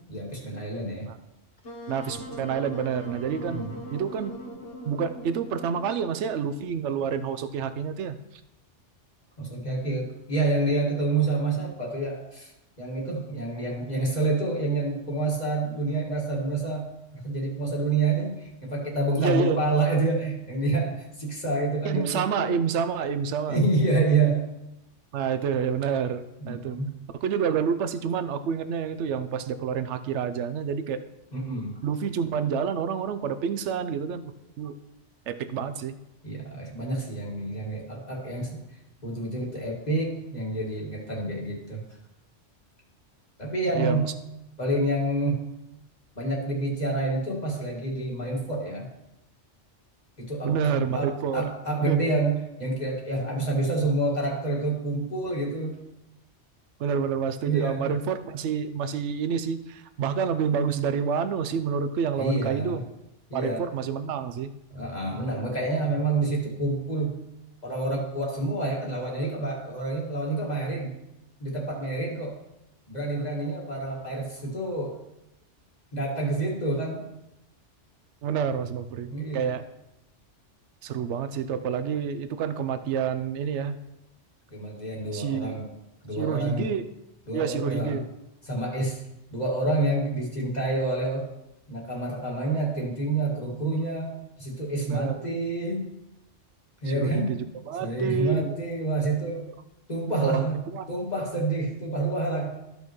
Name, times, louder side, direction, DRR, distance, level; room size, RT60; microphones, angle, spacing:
voice 1, 0.1-1.1 3.5-3.8 9.4-12.5 12.8-16.9 17.1-22.5 23.5-24.4 26.4-26.9 31.3-31.7 36.2-38.6 39.0-41.8 43.4-44.0 44.6-45.4 46.2-48.9 50.2-55.8 57.4-57.9 62.2-62.8 63.3-63.6 64.7-67.2 67.6-70.9 71.4-72.4 72.9-75.0 75.9-77.0 79.1-79.6 84.5-85.7 86.0-86.7 87.3-88.0 88.5-89.0 89.3-91.3 91.7-94.1 94.4-95.9 96.8-97.3 97.8-99.4 99.9-100.6 100.9-102.5, right 2 dB, 35° left, -3 dB, 1.9 m, -28 dB
Wind instrument woodwind instrument, 1.6-6.7, equal, 60° left, 1.4 m, -41 dB
voice 2, 1.9-4.3 4.9-8.2 19.2-19.6 21.8-23.6 25.1-26.8 27.2-31.0 31.8-34.2 34.6-34.8 35.3-36.0 43.7-44.0 50.4-51.5 51.8-52.1 56.8-62.8 63.3-64.5 78.2-79.7 80.8-83.8 85.1-85.6 86.1-86.8 87.3-88.1 94.9-95.3 96.9-97.4 97.7-98.6 100.1-100.5 100.7-100.9 101.4-101.5, right 7 dB, 75° right, 11 dB, 0.9 m, -28 dB
13.5 x 5.3 x 3.1 m, 0.88 s
omnidirectional pair, 1.2 m